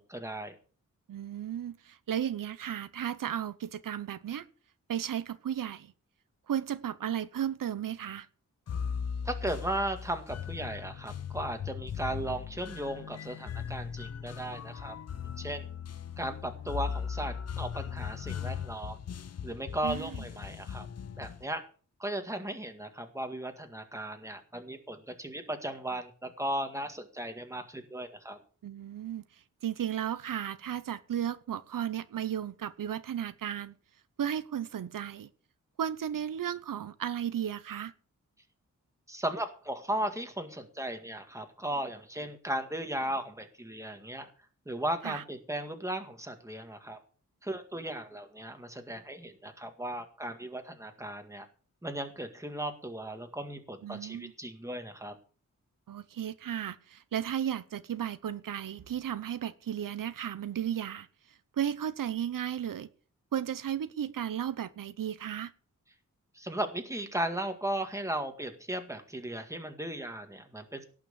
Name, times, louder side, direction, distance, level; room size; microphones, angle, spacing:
voice 1, 0.1-0.6 9.2-15.0 15.4-15.7 16.2-19.0 19.4-20.9 21.2-21.6 22.0-28.4 39.1-44.3 44.7-47.0 47.4-51.5 51.8-55.2 66.3-70.8, right 1 dB, 10° right, 1.9 m, -36 dB
voice 2, 1.1-4.5 4.9-5.9 6.5-8.3 19.8-20.2 28.6-29.2 29.6-33.7 34.2-35.3 35.8-37.9 45.0-45.2 53.8-54.3 55.9-62.9 63.3-65.5, right 10 dB, 85° right, 0.8 m, -34 dB
sound 1, 8.7-21.4, left 7 dB, 50° left, 0.6 m, -38 dB
17.5 x 6.1 x 6.9 m
wide cardioid pair, 135°, 32 cm